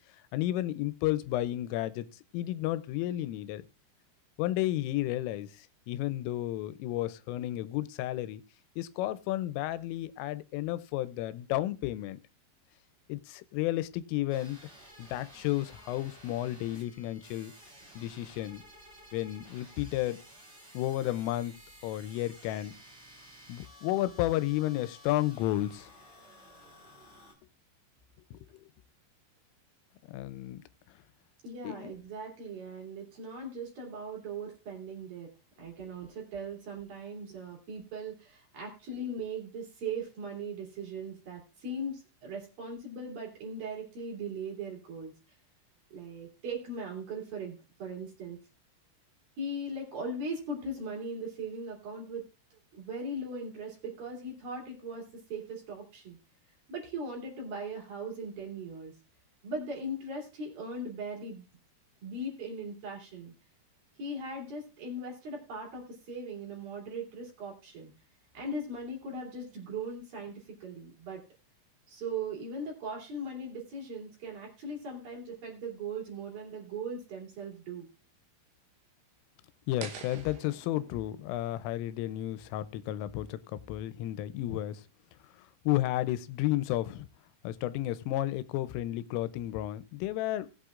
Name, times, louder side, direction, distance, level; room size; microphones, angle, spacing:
voice 1, 0.3-2.1 2.3-3.6 4.4-8.4 8.8-12.2 13.1-14.6 15.0-17.5 18.0-18.6 19.1-20.2 20.7-22.7 23.5-25.9 28.3-28.7 30.1-30.6 31.6-31.9 79.7-84.8 85.4-87.1 87.4-90.5, left 15 dB, 90° left, 3.2 m, -32 dB
sound 1, 14.3-27.3, equal, 20° right, 2.3 m, -54 dB
voice 2, 31.4-35.3 35.6-45.2 45.9-48.4 49.4-52.2 52.7-55.0 55.3-56.2 56.7-58.9 59.4-61.5 62.0-63.3 64.0-67.9 68.3-71.2 71.9-77.9, right 2 dB, 50° right, 4.5 m, -39 dB
sound 2, 79.8-82.8, right 7 dB, 80° right, 2.0 m, -48 dB
19.0 x 8.2 x 2.5 m
omnidirectional pair, 5.7 m